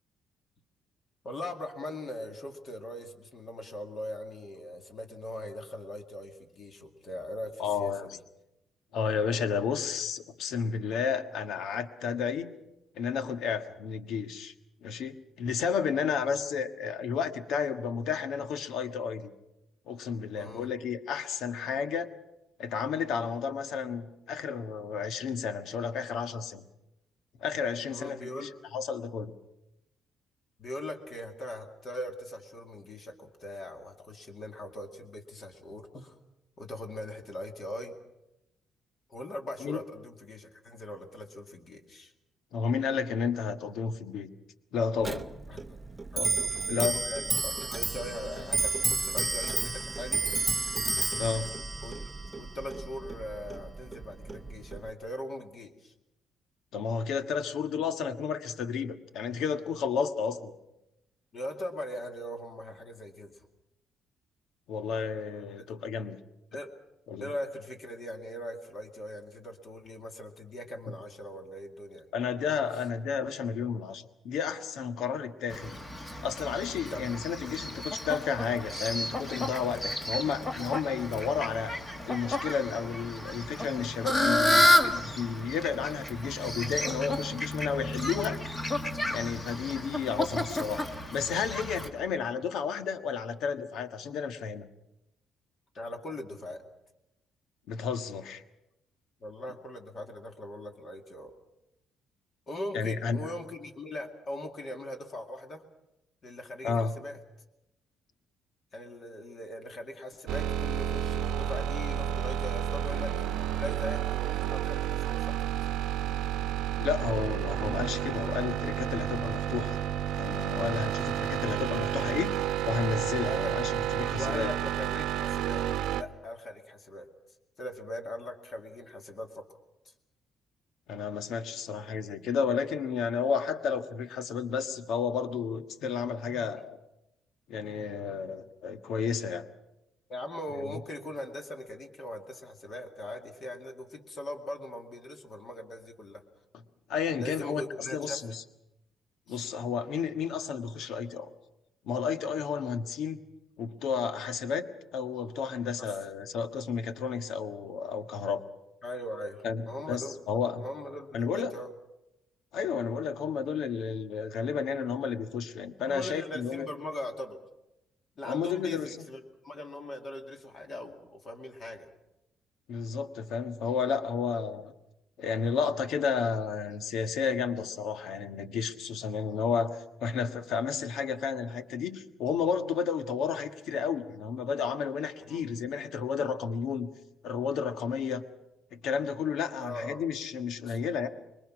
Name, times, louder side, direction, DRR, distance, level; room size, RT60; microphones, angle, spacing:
voice 1, 1.2-8.2 20.3-20.7 27.9-28.5 30.6-36.2 36.6-38.0 39.1-42.1 45.5-45.8 46.1-50.3 51.8-52.0 52.4-55.9 61.3-63.4 66.5-66.7 67.2-72.1 76.9-77.2 90.7-90.8 95.7-96.6 99.2-101.3 102.5-105.6 106.2-107.2 108.7-115.4 123.2-123.5 124.1-125.7 125.9-127.1 127.6-129.5 129.8-129.9 140.1-146.2 147.2-148.2 149.3-149.4 150.8-150.9 155.8-155.9 158.8-160.2 160.6-161.7 165.9-167.4 168.2-171.9 185.3-185.5 189.6-190.0 190.7-190.8, left 1 dB, 35° left, 4 dB, 2.3 m, -40 dB
voice 2, 7.6-8.2 8.9-12.5 12.9-14.5 14.8-19.3 19.9-22.1 22.6-26.7 27.4-29.3 39.6-39.8 42.5-44.3 44.7-45.3 46.1-46.3 46.7-47.0 51.2-51.5 56.7-60.5 64.7-66.2 67.1-67.3 72.1-75.8 76.2-81.7 82.0-88.4 89.1-90.8 91.1-94.7 97.7-98.4 102.7-103.2 106.6-106.9 116.8-119.8 120.2-124.5 130.9-136.8 137.5-139.4 146.9-148.4 149.3-151.3 151.8-153.2 153.6-158.4 159.4-160.6 161.1-161.5 162.5-166.7 168.3-169.0 172.7-174.7 175.2-186.9 187.2-188.2 188.7-191.1, left 6 dB, 65° left, 8 dB, 1.4 m, -32 dB
Clock, 45.0-54.9, right 3 dB, 10° right, 0.8 m, -32 dB
Fowl, 75.5-91.9, left 1 dB, 15° left, 1.8 m, -31 dB
sound 1, 110.3-126.0, right 10 dB, 85° right, 0.9 m, -31 dB
25.5 x 22.5 x 6.2 m, 0.91 s
cardioid pair, 175°, 0 cm